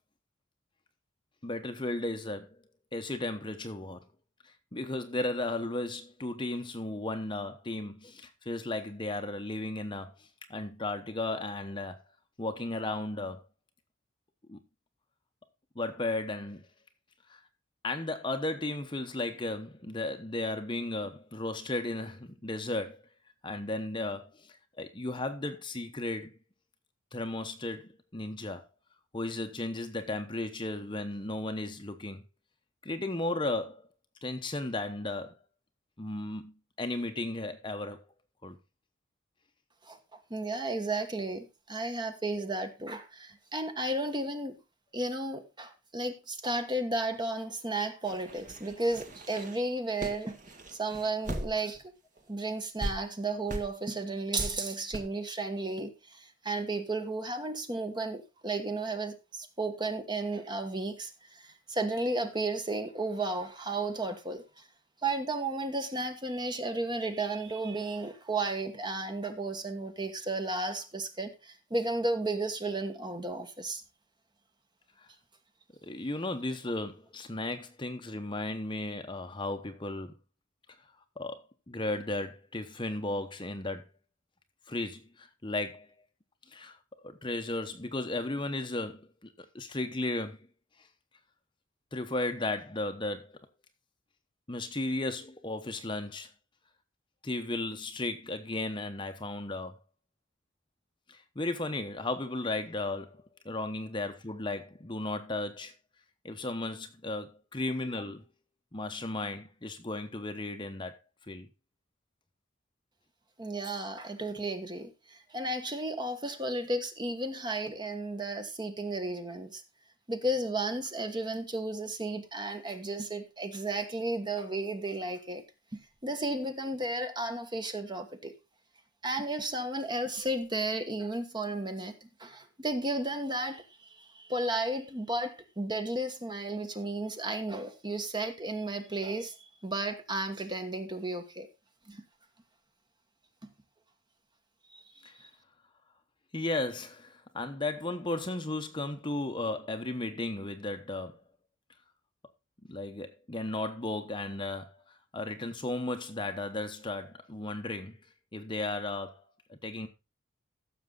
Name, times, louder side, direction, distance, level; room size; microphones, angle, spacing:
voice 1, 1.4-2.6 2.9-4.1 4.4-12.1 12.4-13.4 14.5-14.6 15.7-16.7 17.3-17.4 17.8-23.0 23.4-26.4 27.1-28.6 29.1-32.2 32.8-33.8 34.2-35.3 36.0-38.0 38.4-38.6 75.0-75.1 75.8-80.1 81.2-83.9 84.7-85.9 86.5-86.8 87.0-90.5 91.9-93.4 94.5-96.3 97.2-99.8 101.1-105.7 106.2-108.2 108.7-111.0 111.3-111.5 145.0-145.2 146.3-151.2 152.7-158.0 158.3-159.9, left 2 dB, 25° left, 0.9 m, -35 dB
voice 2, 40.3-44.6 44.9-50.4 50.7-51.8 52.3-64.6 65.0-73.8 113.4-119.6 120.1-125.4 125.7-128.3 129.0-131.9 132.2-141.5 141.9-142.0 144.7-144.8 145.2-145.3, right 2 dB, 20° right, 1.3 m, -33 dB
sound 1, 48.1-51.9 52.2-52.3 52.8-52.9 53.5-53.7 54.4-54.5 54.9-55.0, equal, 40° right, 1.7 m, -38 dB
15.0 x 6.8 x 3.9 m
head